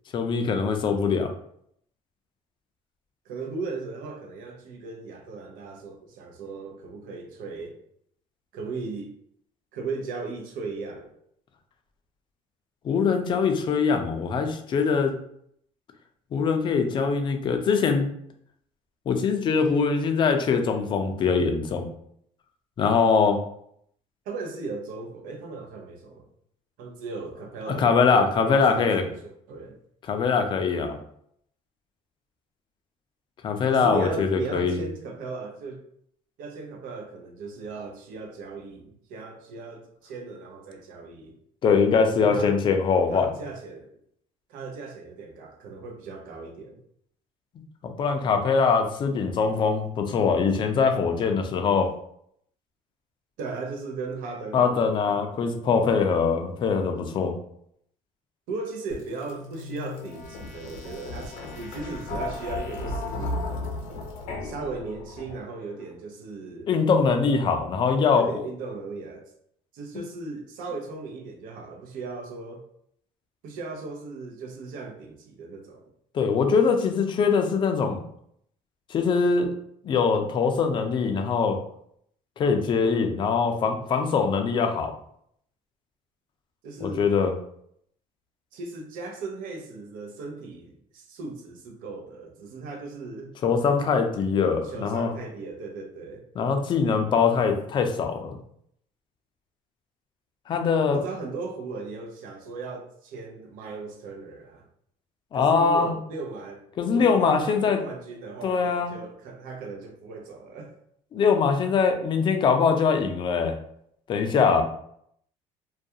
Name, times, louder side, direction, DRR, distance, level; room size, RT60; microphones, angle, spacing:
voice 1, 0.1-1.3 12.8-15.1 16.3-18.1 19.1-21.9 22.8-23.4 27.8-29.0 30.1-31.0 33.4-34.8 41.6-43.3 47.8-51.9 54.5-57.3 66.7-68.3 76.1-78.0 78.9-79.5 79.8-81.6 82.4-84.9 86.8-87.3 93.4-95.1 96.4-98.4 100.5-101.0 105.3-105.9 106.8-107.8 108.4-108.9 111.1-113.5 114.1-114.6, left 5 dB, 35° left, 5 dB, 0.4 m, -22 dB
voice 2, 3.3-7.8 8.5-9.1 9.7-11.1 24.3-26.3 26.8-29.8 33.7-35.8 36.4-41.4 42.2-42.6 43.1-44.0 44.5-46.8 53.4-54.8 55.1-55.2 58.5-63.4 64.4-66.7 68.1-69.3 69.7-72.6 73.4-75.9 86.6-87.1 88.5-93.4 94.6-96.2 100.9-104.7 105.3-106.6 106.9-110.7, right 3 dB, 80° right, 2 dB, 0.6 m, -37 dB
sound 1, 58.9-65.6, left 2 dB, 85° left, 0.7 m, -35 dB
2.4 x 2.2 x 2.7 m, 0.69 s
cardioid pair, 135°, 14 cm